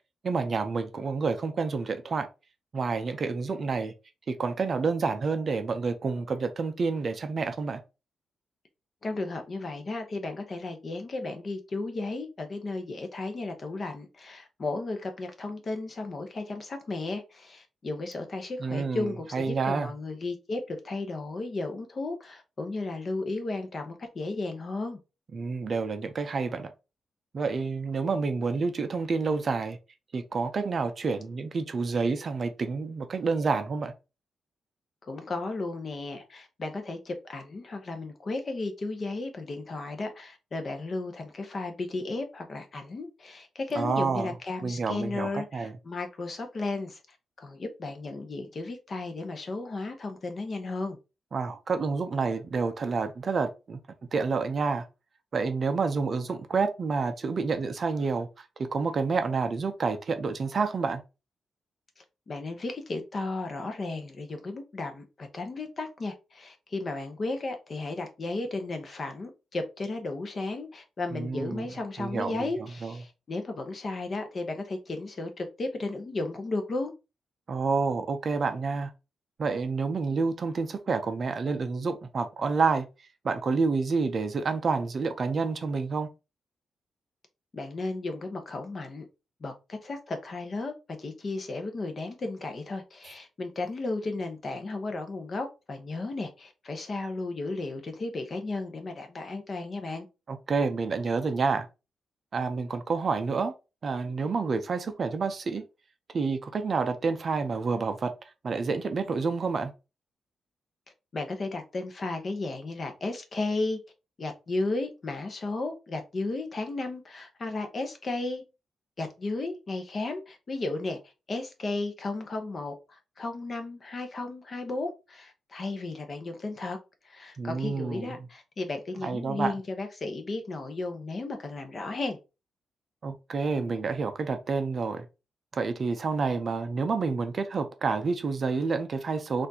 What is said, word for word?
Nhưng mà nhà mình cũng có người không quen dùng điện thoại. Ngoài những cái ứng dụng này thì còn cách nào đơn giản hơn để mọi người cùng cập nhật thông tin để cha mẹ không bạn? Trong trường hợp như vậy đó thì bạn có thể là dán cái bảng ghi chú giấy ở cái nơi dễ thấy như là tủ lạnh. Mỗi người cập nhật thông tin sau mỗi ca chăm sóc mẹ. Dùng cái sổ tay sức khỏe chung Ừm, cũng sẽ hay giúp cho nha. mọi người ghi chép được thay đổi, giờ uống thuốc cũng như là lưu ý quan trọng một cách dễ dàng hơn. Ừm, đều là những cách hay bạn ạ. Vậy nếu mà mình muốn lưu trữ thông tin lâu dài thì có cách nào chuyển những ghi chú giấy sang máy tính một cách đơn giản không bạn? Cũng có luôn nè, bạn có thể chụp ảnh hoặc là mình quét cái ghi chú giấy bằng điện thoại đó, rồi bạn lưu thành cái file pê đê ép hoặc là ảnh. Các cái Ờ, ứng dụng như là Cam mình hiểu, mình hiểu Scanner, cách này. Microsoft Lens còn giúp bạn nhận diện chữ viết tay để mà số hóa thông tin nó nhanh hơn. Wow, các ứng dụng này đều thật là rất là, tiện lợi nha. Vậy nếu mà dùng ứng dụng quét mà chữ bị nhận diện sai nhiều thì có một cái mẹo nào để giúp cải thiện độ chính xác không bạn? Bạn nên viết cái chữ to, rõ ràng rồi dùng cái bút đậm và tránh viết tắt nha. Khi mà bạn quét á, thì hãy đặt giấy ở trên nền phẳng, chụp cho nó đủ sáng và mình giữ máy Ừm, song mình song với hiểu, mình giấy. hiểu rồi. Nếu mà vẫn sai đó thì bạn có thể chỉnh sửa trực tiếp ở trên ứng dụng cũng được luôn. Ồ, ok bạn nha. Vậy nếu mình lưu thông tin sức khỏe của mẹ lên ứng dụng hoặc online, bạn có lưu ý gì để giữ an toàn dữ liệu cá nhân cho mình không? Bạn nên dùng cái mật khẩu mạnh, bật cách xác thực hai lớp và chỉ chia sẻ với người đáng tin cậy thôi. Mình tránh lưu trên nền tảng không có rõ nguồn gốc và nhớ nè, phải sao lưu dữ liệu trên thiết bị cá nhân để mà đảm bảo an toàn nha bạn. Ok, mình đã nhớ rồi nha. À, mình còn câu hỏi nữa là nếu mà gửi file sức khỏe cho bác sĩ thì có cách nào đặt tên file mà vừa bảo vật mà lại dễ nhận biết nội dung không bạn? Bạn có thể đặt tên file cái dạng như là ét ca gạch dưới mã số gạch dưới tháng năm hoặc là ét ca gạch dưới ngày khám. Ví dụ nè, ét ca không không một không năm hai không hai bốn thay vì là bạn dùng tên thật. Còn khi gửi đó Ừm, thì bạn cứ hay nhắn đó bạn. riêng cho bác sĩ biết nội dung nếu mà cần làm rõ hen. Ok, mình đã hiểu cách đặt tên rồi. Vậy thì sau này mà nếu mà mình muốn kết hợp cả ghi chú giấy lẫn cái file số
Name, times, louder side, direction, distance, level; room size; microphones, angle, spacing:
voice 1, 0.2-2.3 2.7-3.9 4.3-7.8 18.6-19.9 25.3-26.7 27.3-29.8 30.1-33.9 43.8-44.3 44.6-45.7 51.3-53.8 54.1-54.8 55.3-61.0 71.1-71.7 72.0-73.0 77.5-78.9 79.4-82.9 83.2-86.1 100.3-101.7 102.3-103.5 103.8-105.6 106.1-108.1 108.4-109.7 127.4-128.3 129.0-129.5 133.0-135.1 135.5-139.5, right 4 dB, 40° right, 0.4 m, -29 dB
voice 2, 9.0-25.0 35.1-47.0 47.4-51.0 62.0-76.9 87.5-89.1 89.4-90.7 91.0-100.1 111.1-113.8 114.2-118.4 119.0-121.0 121.3-126.8 127.0-132.2, left 2 dB, 35° left, 0.7 m, -34 dB
4.2 x 2.5 x 2.7 m
wide cardioid pair, 155°, 0 cm